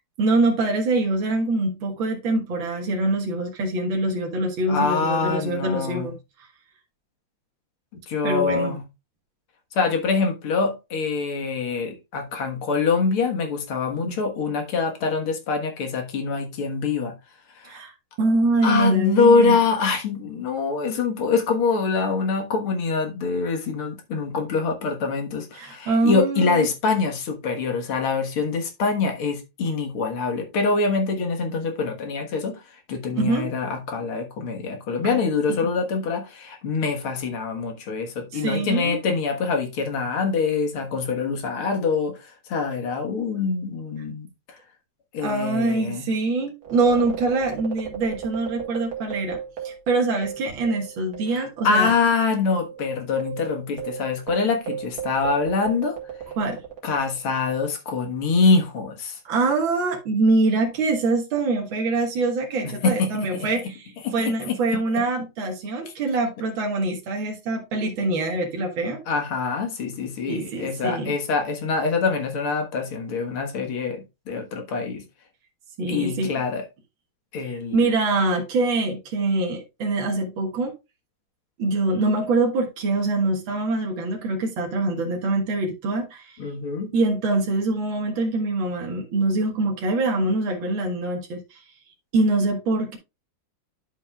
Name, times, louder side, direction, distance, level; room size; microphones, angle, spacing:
voice 1, 0.2-6.5 8.2-8.8 14.0-14.2 17.6-19.5 25.5-26.7 33.2-33.5 35.0-35.2 35.5-35.7 38.3-39.0 45.2-49.4 49.6-51.9 56.4-56.6 59.3-69.0 70.3-71.1 75.8-76.3 77.4-80.7 81.6-86.4 86.9-91.6 92.1-93.0, right 2 dB, 70° right, 2.3 m, -24 dB
voice 2, 4.7-6.1 8.1-8.8 9.7-17.1 17.6-17.8 18.6-32.6 32.9-44.3 45.1-46.1 51.3-56.0 56.8-59.2 62.6-63.3 64.0-64.6 64.9-65.0 69.1-75.0 75.9-76.6 77.3-77.8 86.4-86.9, left 4 dB, 85° left, 2.4 m, -24 dB
sound 1, 46.6-51.4 51.7-51.8 52.4-57.2, right 8 dB, 50° right, 2.5 m, -35 dB
11.5 x 5.6 x 2.3 m
omnidirectional pair, 2.3 m